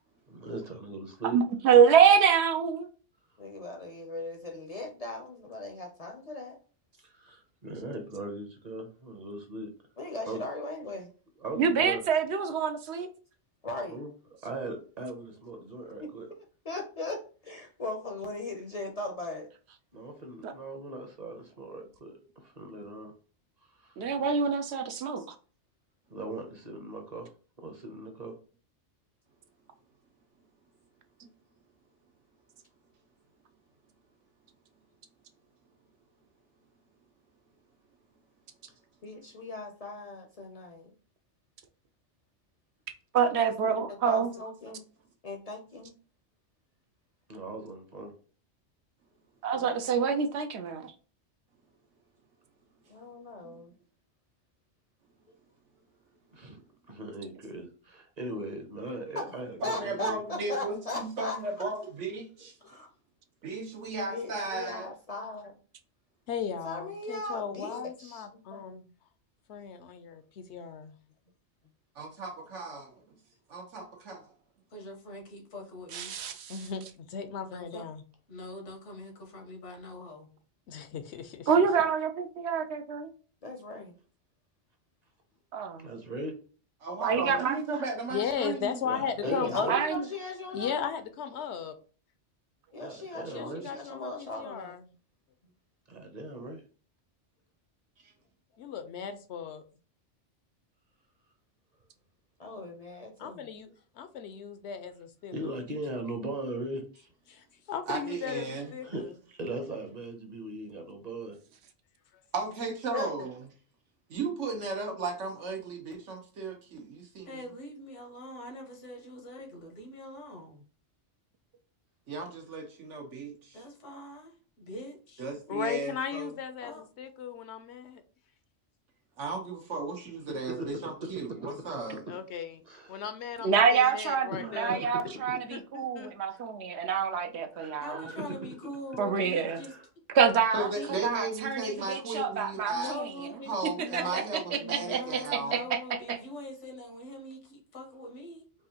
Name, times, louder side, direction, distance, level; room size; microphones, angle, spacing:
voice 1, 0.3-1.4 7.0-9.7 10.3-10.4 11.4-12.0 13.9-14.1 14.4-16.3 19.9-23.1 23.8-24.0 26.1-27.3 27.6-28.3 47.3-48.1 56.3-56.6 56.9-60.2 85.8-86.3 87.1-87.4 88.8-89.8 92.8-93.7 95.9-96.6 105.3-106.8 108.8-109.1 109.4-111.3 130.6-130.7 131.9-132.0 132.7-133.0 134.3-135.0 137.5-138.4 139.5-139.8, right 2 dB, 40° right, 0.9 m, -39 dB
voice 2, 1.3-2.9 11.6-13.1 20.4-20.5 24.0-25.3 43.1-44.3 49.4-50.9 75.9-76.6 81.5-83.1 85.5-85.9 87.0-87.6 89.7-90.0 133.4-138.1 139.0-139.6 140.1-140.7 141.0-143.1 143.9-145.8, right 6 dB, 70° right, 0.8 m, -26 dB
voice 3, 3.4-6.6 10.0-11.1 13.6-14.0 16.0-16.1 16.6-19.5 25.2-25.3 39.0-40.9 43.3-44.8 45.2-45.9 49.5-49.9 52.9-53.7 58.5-58.6 59.1-59.2 59.6-61.4 62.6-62.9 64.1-65.5 66.6-68.6 83.4-83.9 89.2-90.8 92.7-94.8 102.4-103.5 112.9-113.1, left 2 dB, 45° left, 0.5 m, -38 dB
voice 4, 59.6-62.6 63.4-64.9 71.9-73.2 73.5-74.3 86.8-88.8 107.9-108.7 112.3-113.4 114.1-117.4 122.1-123.6 125.2-126.3 129.2-132.0 140.5-143.0 143.5-145.6, right 3 dB, 85° right, 1.4 m, -35 dB
voice 5, 66.3-68.9 69.5-71.0 76.5-78.0 80.7-81.5 88.1-89.7 90.5-91.8 93.2-94.9 98.6-99.6 103.2-103.7 103.9-105.5 107.3-109.1 125.5-128.0 132.1-132.6 132.9-134.8 135.3-136.1, left 7 dB, 70° left, 0.8 m, -36 dB
voice 6, 74.7-76.1 77.5-77.8 78.3-80.3 117.3-120.6 123.5-125.2 126.6-126.8 137.8-139.7 140.7-141.1 142.7-144.2 144.6-148.4, left 1 dB, 85° left, 1.4 m, -43 dB
4.7 x 2.5 x 2.8 m
omnidirectional pair, 1.2 m